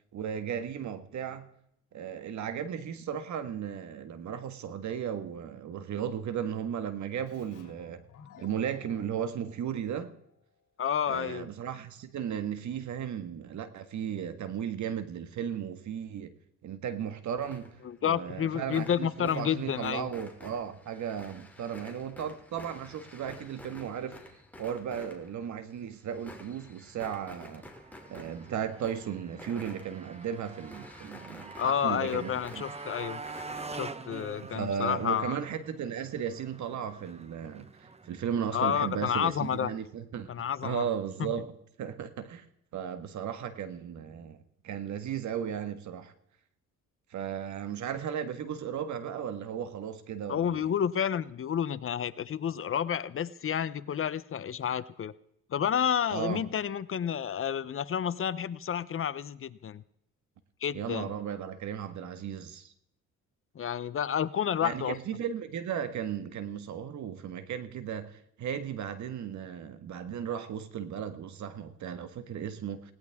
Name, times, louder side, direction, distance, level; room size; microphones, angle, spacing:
voice 1, 0.1-1.5 1.9-8.0 8.4-10.1 11.1-16.3 16.6-17.7 18.0-24.2 24.6-27.6 28.1-32.6 34.5-40.3 40.6-41.5 41.8-42.4 42.7-44.4 44.6-46.1 47.1-50.6 56.1-56.4 60.7-62.7 64.6-72.9, right 8 dB, 70° right, 1.6 m, -35 dB
Keyboard (musical), 7.3-10.6, left 6 dB, 75° left, 2.8 m, -55 dB
voice 2, 10.8-11.5 17.8-20.1 31.6-33.2 33.7-35.4 38.5-39.7 40.3-40.9 41.2-41.3 50.3-55.1 55.5-59.8 60.6-61.1 63.5-64.9, left 8 dB, 45° left, 0.7 m, -30 dB
sound 1, 17.4-18.1 18.4-33.8, left 1 dB, 5° left, 2.9 m, -51 dB
Motorcycle, 27.6-39.7, right 3 dB, 20° right, 1.0 m, -46 dB
20.0 x 18.0 x 3.6 m
cardioid pair, 90°, 30 cm